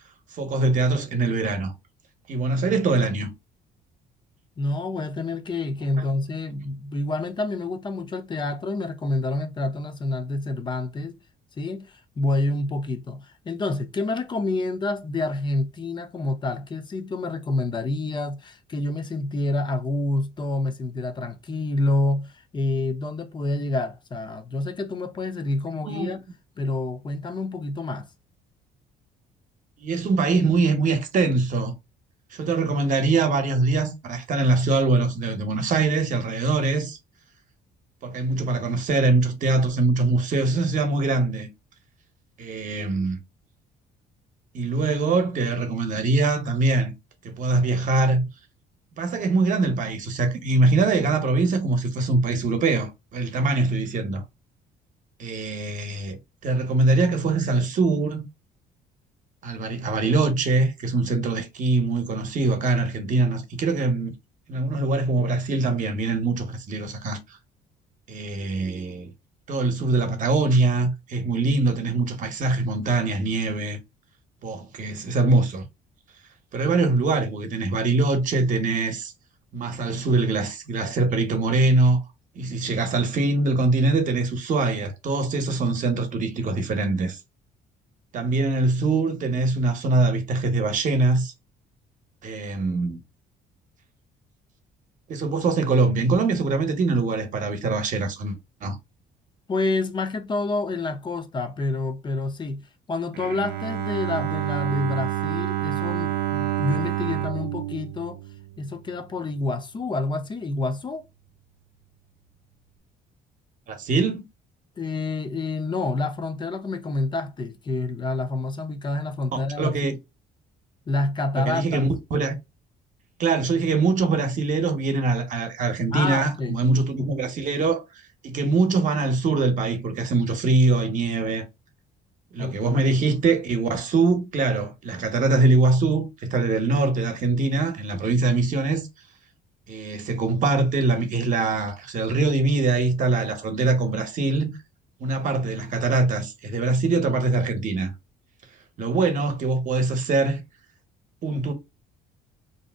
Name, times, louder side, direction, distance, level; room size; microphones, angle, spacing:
voice 1, 0.4-1.7 2.3-3.3 25.9-26.1 29.8-31.7 32.3-37.0 38.0-41.5 42.4-43.2 44.5-46.9 47.2-48.2 49.0-54.2 55.2-58.3 59.4-64.1 64.5-67.2 68.1-69.1 69.5-73.8 74.4-75.6 76.5-79.1 79.5-82.0 82.4-87.2 88.1-91.3 92.2-93.0 95.1-98.8 113.7-114.2 119.6-119.9 121.4-122.4 123.2-127.8 128.2-131.5 132.3-138.9 139.7-144.6 145.0-147.9 148.8-150.4 151.2-151.5, right 3 dB, 50° right, 0.8 m, -23 dB
voice 2, 4.6-11.2 11.6-26.2 26.6-28.1 99.5-108.2 108.6-111.0 114.8-120.0 120.9-121.9 125.9-126.6 127.0-127.1 132.4-132.6, left 2 dB, 25° left, 0.5 m, -28 dB
Bowed string instrument, 103.1-109.1, right 13 dB, 75° right, 0.5 m, -29 dB
2.7 x 2.0 x 3.4 m
cardioid pair, 110°, 17 cm